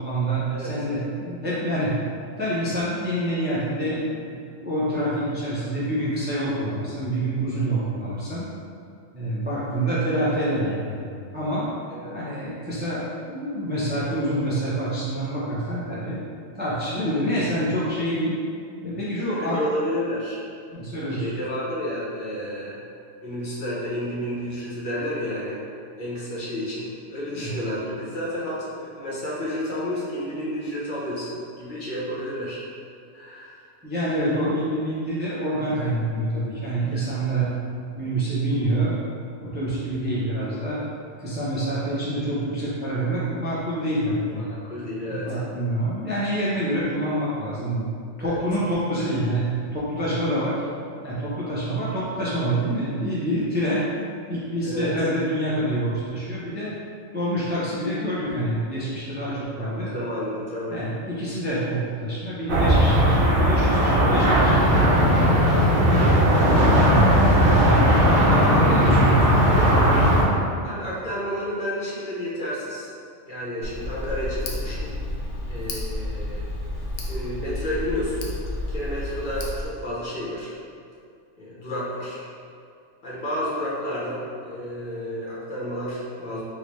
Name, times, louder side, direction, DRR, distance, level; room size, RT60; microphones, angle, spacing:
voice 1, 0.0-1.9 2.4-8.4 9.1-11.7 12.1-16.2 16.5-18.4 18.8-19.6 20.7-21.3 27.3-27.5 33.8-37.5 37.9-39.0 39.4-40.8 41.2-44.5 45.1-47.9 48.2-49.4 49.7-50.6 51.0-53.8 54.3-56.7 57.1-59.9 60.7-65.0 68.0-69.3, right 1 dB, 15° right, -9 dB, 0.3 m, -27 dB
voice 2, 19.3-20.4 21.1-22.8 23.2-25.6 26.0-32.6 33.1-33.5 36.8-37.1 44.4-45.4 48.2-48.4 54.6-54.9 59.6-60.8 67.2-67.6 70.6-72.9 73.2-74.9 75.5-76.4 77.1-78.3 78.7-80.5 81.4-82.2 83.0-86.4, equal, 45° left, -8 dB, 1.0 m, -31 dB
sound 1, 62.5-70.2, equal, 75° right, 1.0 m, -17 dB
Tick, 73.6-79.7, left 1 dB, 80° left, 0.9 m, -31 dB
3.2 x 2.8 x 3.0 m, 2.4 s
omnidirectional pair, 1.3 m